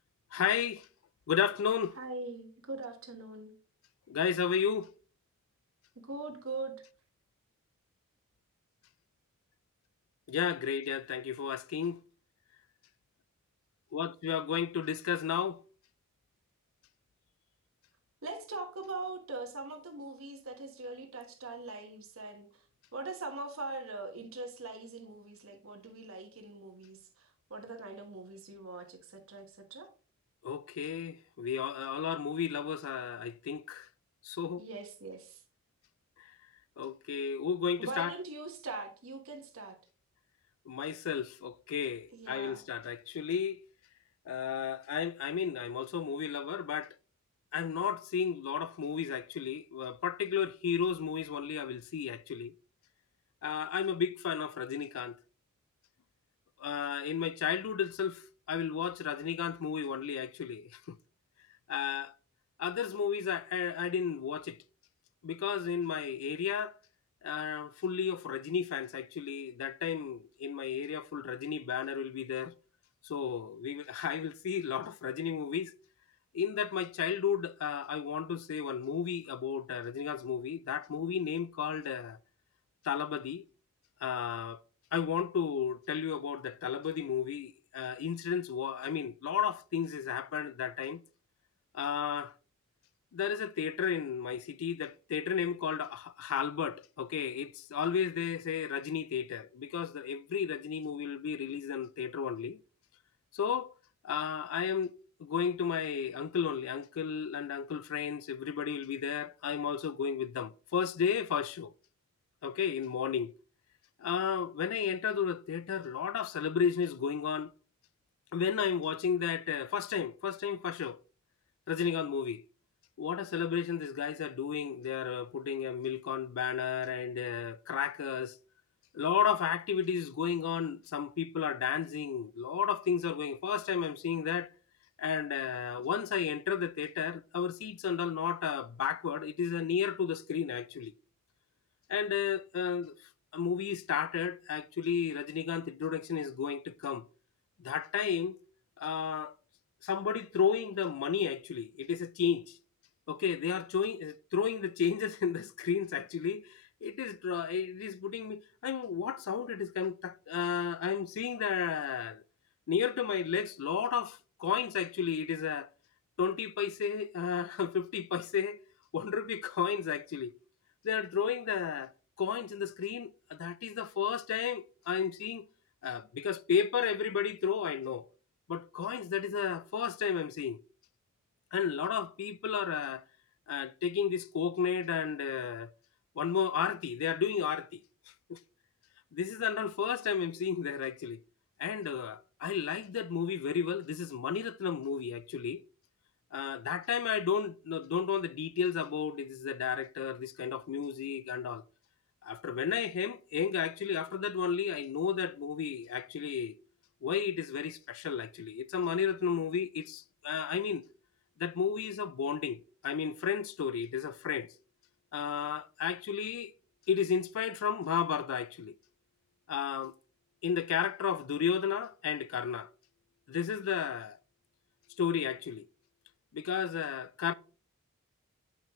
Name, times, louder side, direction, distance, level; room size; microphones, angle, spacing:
voice 1, 0.3-0.9 1.3-2.0 4.1-4.9 10.3-12.0 13.9-15.6 30.4-33.9 34.2-34.6 36.8-38.1 40.7-43.6 44.3-46.9 47.5-52.5 53.4-55.1 56.6-58.2 58.5-61.0 61.7-62.1 62.6-64.6 65.2-66.7 67.2-72.5 73.0-75.7 76.3-82.2 82.8-83.4 84.0-84.6 84.9-91.0 91.7-92.3 93.1-102.6 103.3-103.7 104.0-104.9 105.2-111.7 112.4-113.3 114.0-117.5 118.3-121.0 121.7-122.4 123.0-128.3 128.9-134.5 135.0-140.9 141.9-143.0 143.3-147.0 147.6-148.4 148.8-149.3 149.8-152.4 153.1-162.2 162.7-165.7 166.2-168.6 168.9-170.3 170.8-171.9 172.2-175.5 175.8-178.0 178.5-180.6 181.5-183.0 183.5-185.7 186.2-187.8 188.3-188.4 189.1-191.2 191.6-195.6 196.3-201.6 202.2-206.6 207.0-210.8 211.4-214.5 215.1-216.5 216.9-218.7 219.5-219.9 220.4-222.7 223.3-224.2 225.0-225.7 226.3-227.3, left 7 dB, 75° left, 0.4 m, -33 dB
voice 2, 2.0-3.5 6.1-6.7 18.2-22.5 22.9-29.9 34.6-35.4 37.8-39.8 42.1-42.6, right 3 dB, 75° right, 1.4 m, -42 dB
8.8 x 5.5 x 3.0 m
head